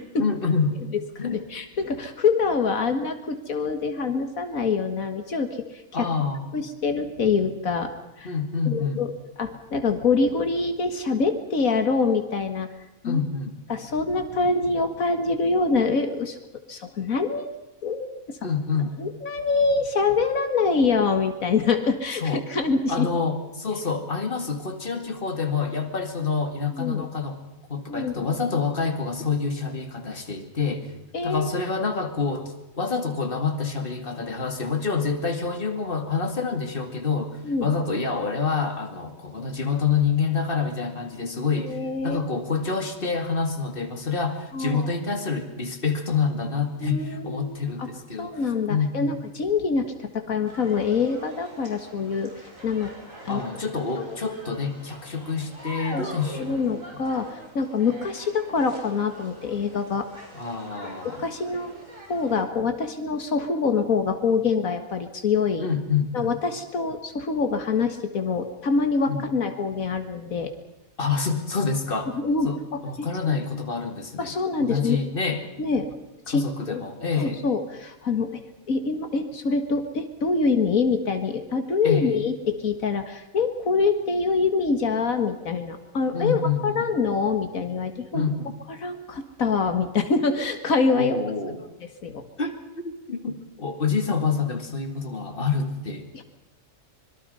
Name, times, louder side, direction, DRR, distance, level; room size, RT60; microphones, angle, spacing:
voice 1, 0.2-0.7 1.2-1.4 5.9-6.4 8.2-9.0 13.0-13.6 18.4-19.0 22.2-22.4 22.9-27.4 27.7-30.9 31.2-41.8 42.0-48.4 48.7-49.1 53.3-56.6 60.3-61.2 65.6-66.4 69.1-69.2 71.0-72.2 72.4-72.6 72.8-75.4 76.3-77.4 81.8-82.1 86.1-86.8 88.1-88.5 90.9-91.6 92.4-96.1, left 5 dB, 40° left, 5 dB, 2.5 m, -27 dB
voice 2, 0.9-6.1 6.5-8.3 8.7-9.1 9.4-12.7 13.0-13.2 13.7-16.4 16.7-17.5 17.8-18.4 19.0-23.1 26.7-27.1 27.9-28.3 31.1-31.5 37.4-37.7 41.6-42.3 44.5-44.9 46.8-47.9 48.2-52.9 53.3-53.4 54.0-54.2 55.9-60.1 61.0-61.7 62.1-65.7 66.1-70.5 72.1-73.3 74.2-75.0 75.6-75.9 76.3-76.8 77.2-88.3 88.7-91.1 92.0-92.2 96.1-96.2, left 4 dB, 85° left, 7 dB, 2.1 m, -25 dB
sound 1, 50.5-62.4, right 1 dB, 70° right, 5.6 m, -44 dB
25.5 x 22.0 x 5.6 m, 0.95 s
omnidirectional pair, 1.4 m